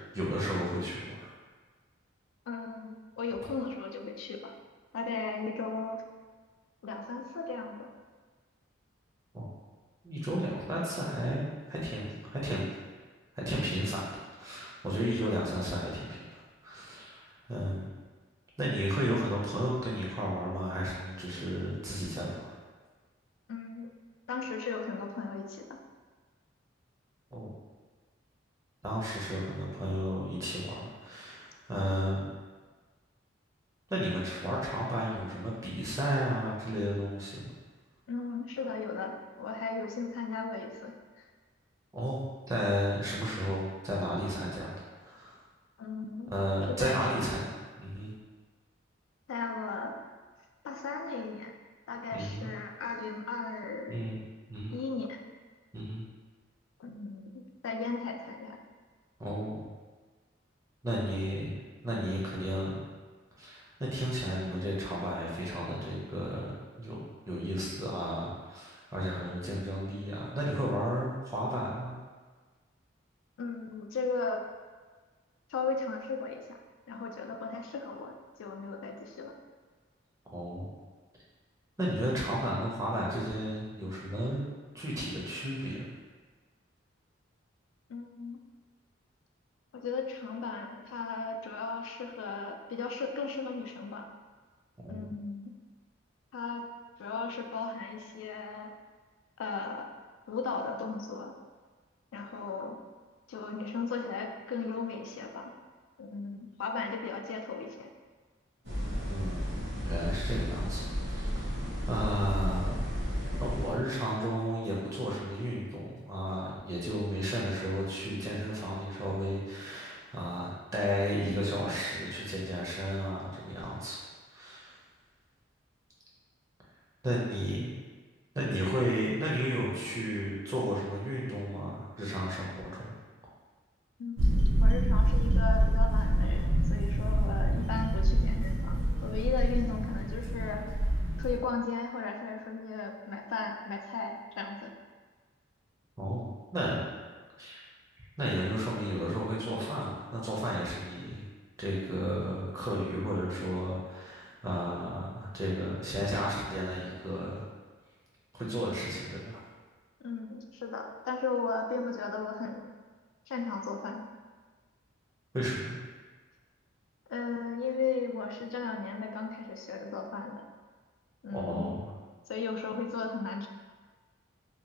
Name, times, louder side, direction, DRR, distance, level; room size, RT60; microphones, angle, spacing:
voice 1, 0.1-1.3 9.3-9.5 10.0-12.7 13.3-14.1 14.4-17.9 18.6-22.6 27.3-27.5 28.8-32.3 33.9-37.5 41.9-44.8 45.0-45.3 46.3-48.1 52.1-52.5 53.9-54.2 54.5-54.8 55.7-56.1 59.2-59.6 60.8-61.5 61.8-62.9 63.4-72.0 80.3-80.7 81.8-84.5 84.7-85.8 94.8-95.1 109.1-109.4 109.7-111.4 111.8-113.0 113.4-124.0 124.3-124.8 127.0-127.7 128.3-132.9 137.4-137.5 146.0-146.9 147.4-147.6 148.2-151.2 151.6-157.4 158.3-159.4 165.3-165.8 171.3-171.9, equal, 15° right, -5 dB, 0.5 m, -33 dB
voice 2, 2.5-4.5 4.9-6.0 6.8-7.9 15.1-15.3 23.5-23.9 24.3-25.8 38.1-40.9 45.8-46.3 46.8-47.0 49.3-49.9 50.6-51.5 51.9-54.0 54.7-55.2 56.8-57.3 57.6-58.6 73.4-74.5 75.5-76.6 76.9-78.1 78.4-79.3 87.9-88.4 89.7-94.1 94.9-95.5 96.3-96.6 97.0-98.7 99.4-99.9 100.3-101.3 102.1-102.8 103.3-105.5 106.0-107.9 134.0-140.7 141.2-144.7 160.0-162.6 163.3-164.0 167.1-170.4 171.2-171.7 172.3-173.5, left 4 dB, 90° left, 4 dB, 0.3 m, -36 dB
sound 1, 108.6-113.7, equal, 60° right, 1.0 m, -33 dB
sound 2, 134.2-141.4, equal, 85° right, 0.4 m, -26 dB
2.6 x 2.2 x 2.8 m, 1.4 s
head